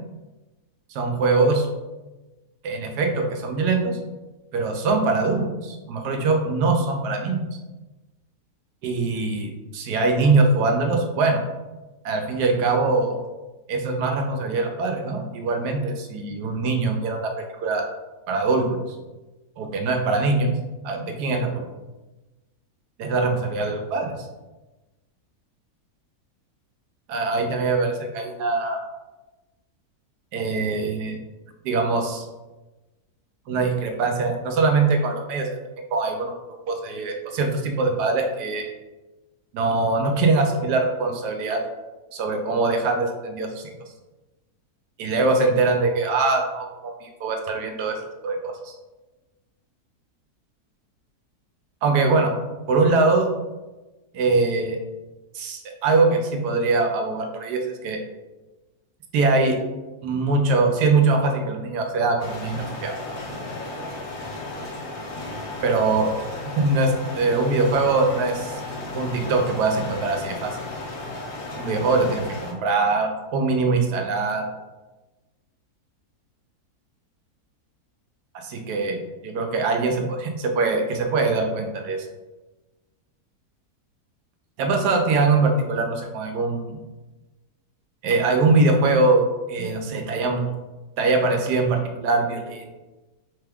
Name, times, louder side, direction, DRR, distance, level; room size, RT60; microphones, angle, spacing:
voice 1, 0.9-1.7 2.6-4.0 4.5-7.4 8.8-11.4 12.0-13.2 13.7-17.3 17.6-17.8 18.3-18.8 19.6-20.5 20.8-21.6 23.0-24.1 27.1-28.8 30.3-31.2 31.6-32.3 33.5-35.5 35.9-38.7 39.5-41.6 42.1-43.7 45.0-48.0 48.2-48.7 51.8-52.3 52.7-53.3 54.1-54.8 55.3-58.0 59.1-59.6 60.0-63.0 65.6-66.1 66.5-68.6 68.9-70.6 71.5-74.5 78.3-82.1 84.6-86.8 88.0-89.2 89.5-90.4 91.0-92.7, right 3 dB, 90° right, 4 dB, 1.2 m, -22 dB
sound 1, 62.2-72.5, left 2 dB, 70° left, 1.4 m, -34 dB
3.6 x 3.4 x 3.5 m, 1.1 s
omnidirectional pair, 1.7 m